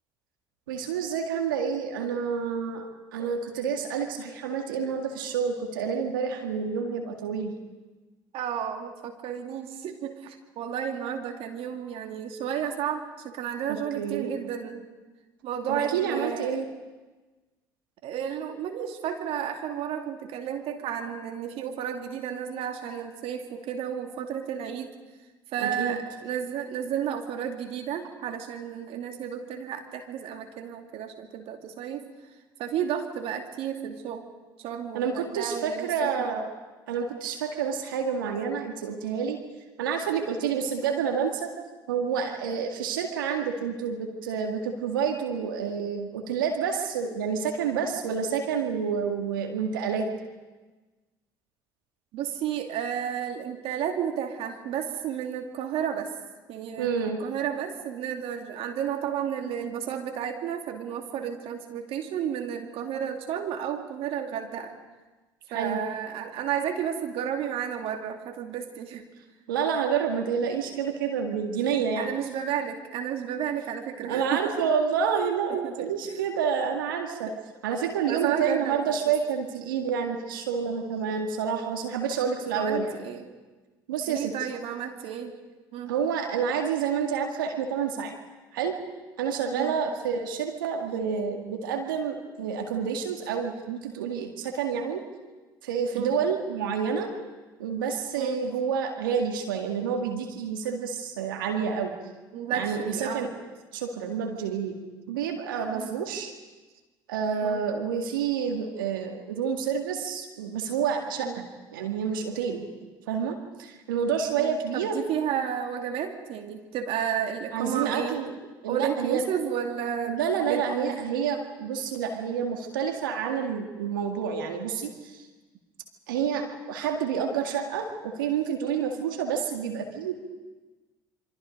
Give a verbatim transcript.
ميسون ازيك عاملة ايه؟ أنا أنا كنت جاي أسألك صحيح عملتي ايه النهاردة في الشغل؟ كنت قايلة لي امبارح إن اليوم هيبقى طويل. اه، ما تفكرنيش. والله النهارده كان يوم يعني شويه صعب عشان كان عندنا شغل كتير اوكي. جدا. طب موضوع احكي لي ال عملتي ايه؟ ال- مانيش فاكره اخر مره كنت كلمتك عن ان في اوفرات جديده نازله عشان الصيف وكده وفتره العيد. أكيد. فنزلنا اوفرات جديده علشان الناس يا دوب تلحق تحجز اماكنها وكده عشان تبدا تصيف. ففي ضغط بقى كتير في الشغل، شغل أنا ما كنتش وقتها فاكرة والسخنه. أنا ما كنتش فاكرة بس حاجة معينة أنت قلتيها لي. أنا عارفة إنك قلتي لي بس بجد أنا بنسى. هو آه، في الشركة عندك انتوا بت بتبروفايدوا آه، أوتيلات بس، يعني سكن بس ولا سكن و- و- وانتقالات؟ بصي، آه الانتقالات متاحة بس من القاهرة بس، يعني من امم. القاهرة بس بنقدر. عندنا طبعا ال- الباصات بتاعتنا، فبنوفر الترانسبورتيشن من القاهرة لشرم أو القاهرة الغردقة. حلو. فأنا عايزاكي بس تجربي معانا مرة هتتبسطي. لا لا، هجرب ما تقلقيش، كده كده دي نية أنا يعني. مش ببالك أنا مش ببالك على فكرة. انا عارفه والله، لا ما تقوليش كده. انا عارفه. على فكره بس اليوم هو بتاعي بجد النهارده شويه هتتبسطي. كان تقيل يعني في الشغل انا كمان بصراحه، بس ما حبيتش اقولك في الاول عملتي يعني. ايه؟ بصي يا ليه ستي. طيب عملتي ايه؟ مم. هو العادي زي ما انت عارفه احنا ثماني ساعات. حلو. انا شغاله مم. في شركه ب... بتقدم accommodations او ممكن تقولي سكن يعني في في مم. دول معينه. بس مم. هو غالي شويه لان هو بيديكي سيرفيس عاليه قوي. يعني لاكشري، السكن. اه. شكرا لكجري بيبقى مفروش. مم. آه وفي آه روم سيرفيس بس هو شقة يعني هي مش اوتيل. فاهمة. الموضوع شوية كبير. طب دي فيها وجبات؟ يعني بتبقى عايزين الإقامة ايه؟ اكل. all لا هي. inclusive ولا لا لا لا bed لا هي off؟ هي بصي، لا هي مختلفة عن الموضوع يعني بصي. هي حد بيأجر شقة اوكي، ممكن تقولي مفروشة بس بيبقى فيه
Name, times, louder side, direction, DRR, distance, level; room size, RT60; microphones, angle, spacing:
voice 1, 0.7-2.8 3.1-7.6 13.7-14.3 15.7-16.7 25.6-26.0 34.9-36.5 36.9-39.4 39.8-41.5 41.9-50.1 56.8-57.2 65.5-65.8 69.5-72.1 74.0-77.3 77.6-83.0 83.9-84.3 85.9-88.1 88.5-88.8 89.2-95.0 95.6-97.1 97.6-102.0 102.5-103.3 103.7-104.8 105.1-106.3 107.1-111.4 111.7-112.7 113.1-115.0 117.5-118.3 118.6-119.2 120.1-125.3 126.1-130.1, right 6 dB, 85° right, 3 dB, 1.9 m, -29 dB
voice 2, 8.3-14.8 15.4-16.6 18.0-24.9 25.5-32.1 32.6-34.2 34.6-36.3 40.4-40.5 52.1-56.1 56.5-64.7 65.5-69.0 72.0-74.4 75.5-76.2 77.3-77.4 78.1-79.1 82.5-83.3 84.1-85.4 85.7-85.9 89.5-89.8 95.9-96.2 98.2-98.4 102.3-103.3 105.7-105.9 107.4-107.6 111.2-111.4 114.4-118.2 118.7-120.2 120.4-121.0, right 9 dB, 65° right, 4 dB, 2.6 m, -32 dB
27.0 x 24.5 x 5.2 m, 1.2 s
hypercardioid pair, 60°, 11 cm